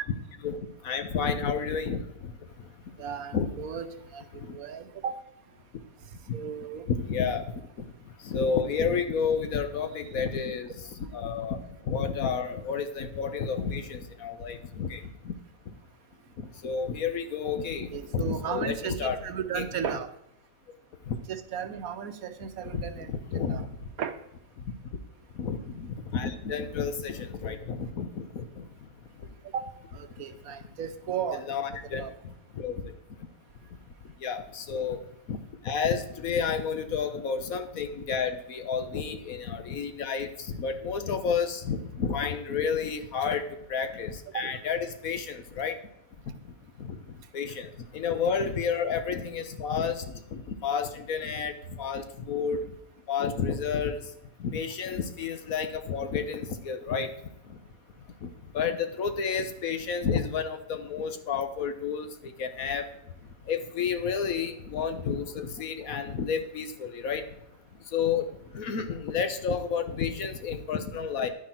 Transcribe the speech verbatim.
I'm fine. How are you doing? Yeah, I'm good and doing well. So, Yeah. So here we go with our topic that is uh, what are what is the importance of patience in our lives? Okay. So here we go. Okay. okay, so So how many let's just sessions start. have you done Okay. till now? Just tell me how many sessions have you done it till now? I've done twelve sessions right now. Okay, fine. Just go Till on now with I've the done topic. twelve sessions. Yeah. So as today I'm going to talk about something that we all need in our daily lives, but most of us find really hard to practice, and that is patience, right? Patience. In a world where everything is fast, fast internet, fast food, fast results, patience feels like a forgotten skill, right? But the truth is, patience is one of the most powerful tools we can have if we really want to succeed and live peacefully, right? So, let's talk about patience in personal life.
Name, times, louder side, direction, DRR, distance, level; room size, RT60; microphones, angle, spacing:
voice 1, 0.8-2.3 3.3-3.5 6.9-7.4 7.8-7.9 8.2-10.7 11.0-11.6 11.9-15.3 16.4-19.2 19.5-19.6 21.1-21.2 22.7-23.7 25.4-28.6 31.5-32.9 34.2-35.0 35.3-35.4 35.6-43.4 43.7-45.8 46.8-47.0 47.3-52.6 53.1-53.9 54.4-57.1 58.2-62.1 62.4-62.8 63.5-67.2 67.9-68.2 68.5-71.3, left 6 dB, 80° left, 9 dB, 1.5 m, -30 dB
voice 2, 3.0-3.9 4.1-5.2 6.3-6.8 17.9-20.1 21.3-23.6 24.0-24.2 29.5-31.4 32.0-32.1 44.3-44.5, right 8 dB, 85° right, 10 dB, 1.3 m, -35 dB
11.0 x 9.5 x 4.5 m, 0.79 s
omnidirectional pair, 1.5 m